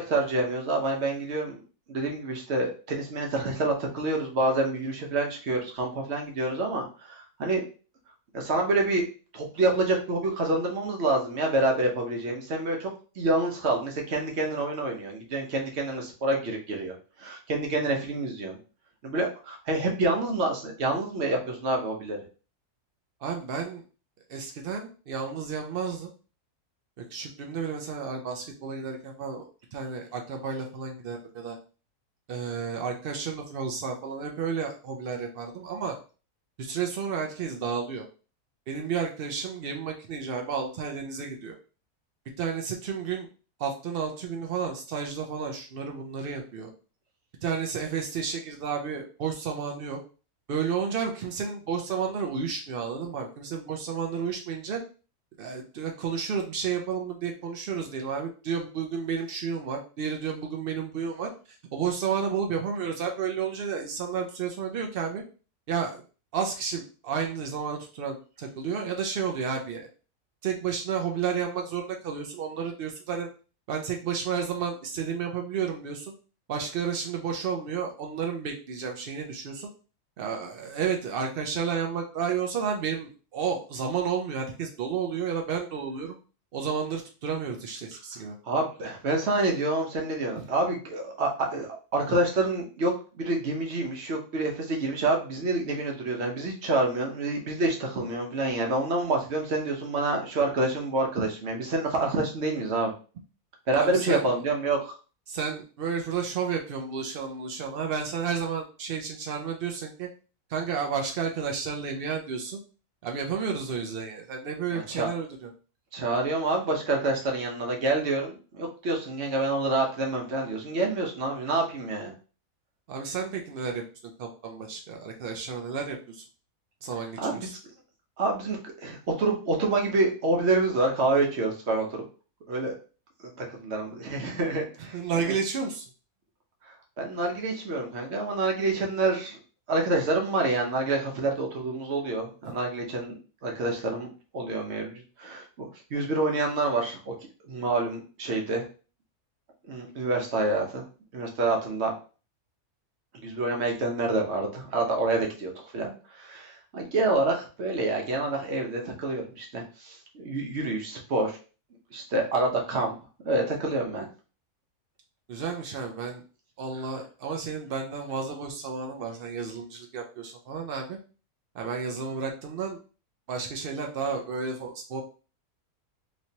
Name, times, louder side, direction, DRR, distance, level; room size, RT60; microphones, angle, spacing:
voice 1, 0.0-1.5 1.9-7.6 8.3-9.0 9.3-12.9 13.2-18.6 19.0-22.2 88.4-102.9 103.7-105.0 114.7-115.1 115.9-122.1 127.2-127.5 128.2-132.0 132.5-132.7 133.4-135.3 137.0-139.4 139.7-147.1 147.5-148.6 149.7-150.8 151.1-151.9 153.2-161.4 161.9-163.0 163.2-164.1, right 2 dB, 55° right, 1 dB, 0.9 m, -27 dB
voice 2, 23.2-23.8 24.3-26.1 27.0-31.6 32.3-36.0 36.6-38.0 38.7-41.6 42.4-43.3 43.6-46.7 47.4-50.0 50.5-54.8 55.4-65.2 65.7-66.0 66.3-69.9 70.4-73.3 73.7-76.1 76.5-79.7 80.2-86.2 86.5-88.4 90.4-90.5 103.8-104.4 105.3-110.1 110.5-112.6 113.0-115.5 122.9-126.2 126.8-127.5 134.9-135.9 142.4-142.5 165.3-166.2 166.6-171.0 171.5-172.8 173.3-175.0, right 6 dB, 90° right, 2 dB, 0.5 m, -32 dB
3.2 x 3.0 x 2.7 m, 0.35 s
omnidirectional pair, 1.6 m